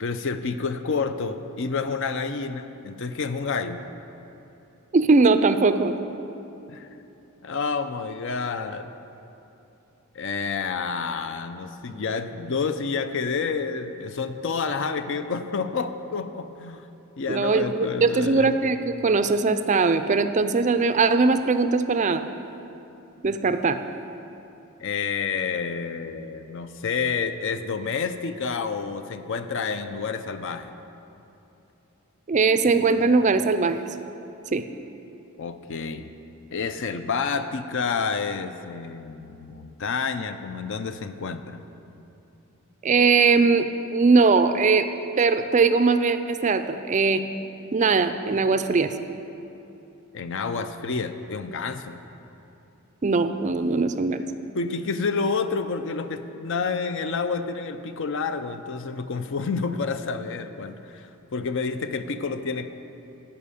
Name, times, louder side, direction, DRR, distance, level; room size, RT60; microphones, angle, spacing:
voice 1, 0.0-3.8 6.7-7.0 7.4-8.9 10.1-16.9 17.2-18.5 24.8-30.7 35.4-36.1 36.5-41.6 50.1-52.0 54.5-62.7, left 5 dB, 55° left, 9 dB, 0.5 m, -29 dB
voice 2, 4.9-5.9 17.3-22.2 23.2-23.8 32.3-33.8 34.5-34.6 42.8-44.9 45.2-47.2 47.7-48.9 53.0-54.2, right 4 dB, 35° right, 10 dB, 0.4 m, -20 dB
12.5 x 5.6 x 8.4 m, 2.9 s
head